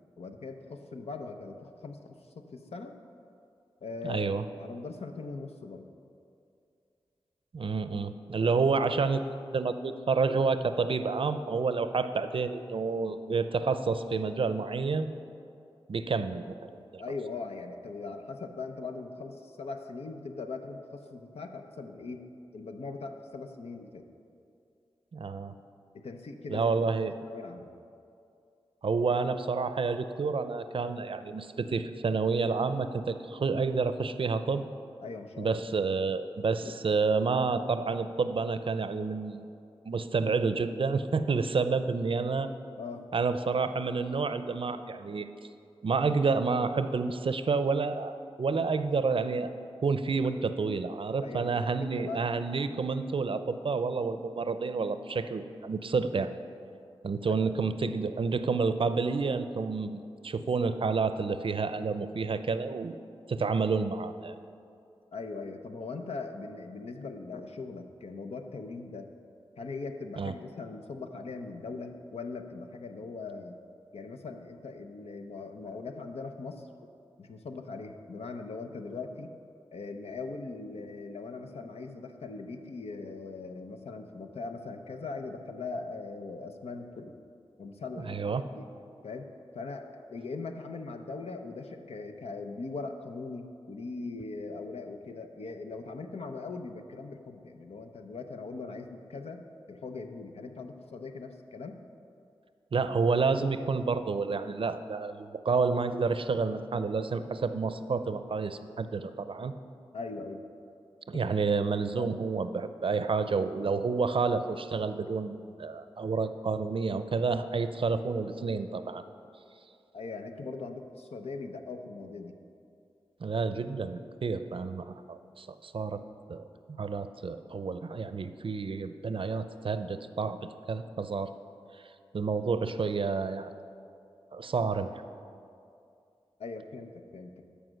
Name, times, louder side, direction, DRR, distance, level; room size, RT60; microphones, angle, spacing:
voice 1, 0.2-2.9 3.8-5.9 17.0-22.2 22.5-24.1 25.9-26.8 27.2-27.7 35.0-35.6 36.6-36.7 42.8-43.0 51.2-51.7 52.0-52.3 57.3-57.4 65.1-69.1 69.6-73.6 73.9-76.7 77.2-79.3 79.7-87.2 87.6-88.7 89.0-89.3 89.5-101.8 109.9-110.4 111.1-111.2 112.0-112.1 119.9-122.4 136.4-137.3, left 4 dB, 85° left, 5 dB, 0.7 m, -40 dB
voice 2, 4.0-4.4 7.5-15.1 15.9-17.0 25.1-25.5 26.5-27.1 28.8-34.6 35.4-39.4 39.9-42.5 43.1-45.3 45.8-49.5 49.8-56.4 57.0-63.0 63.3-64.3 70.2-70.3 88.1-88.4 102.7-109.5 111.1-119.0 123.2-126.0 126.3-126.4 126.8-130.4 130.7-131.3 132.1-133.5 134.3-134.9, right 4 dB, 60° right, 11 dB, 0.5 m, -29 dB
13.0 x 5.0 x 6.3 m, 2.5 s
wide cardioid pair, 60°, 10 cm